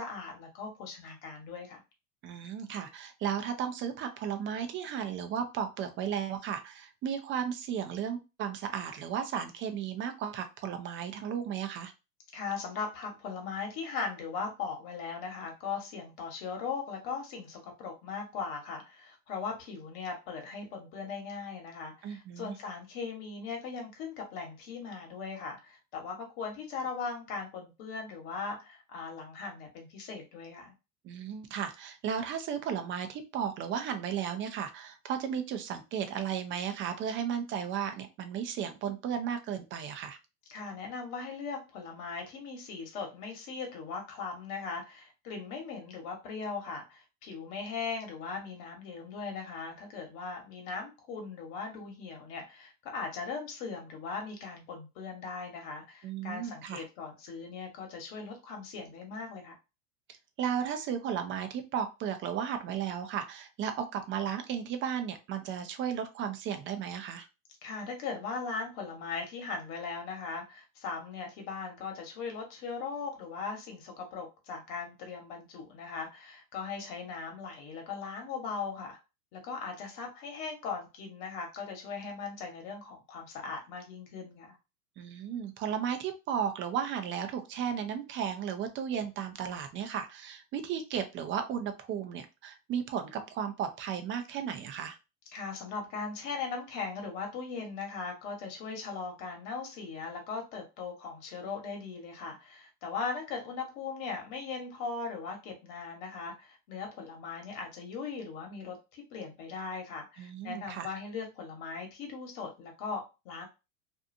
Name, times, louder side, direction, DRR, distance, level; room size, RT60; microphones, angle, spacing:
voice 1, 0.0-1.8 12.3-30.7 40.5-59.6 67.6-79.0 79.3-84.6 95.3-113.5, left 5 dB, 55° left, 3 dB, 1.2 m, -39 dB
voice 2, 2.2-11.9 22.0-22.5 31.0-40.2 56.0-56.8 60.4-67.3 85.0-95.0 110.2-110.9, right 8 dB, 30° right, 7 dB, 0.4 m, -34 dB
2.6 x 2.4 x 2.6 m, 0.27 s
hypercardioid pair, 105°, 44 cm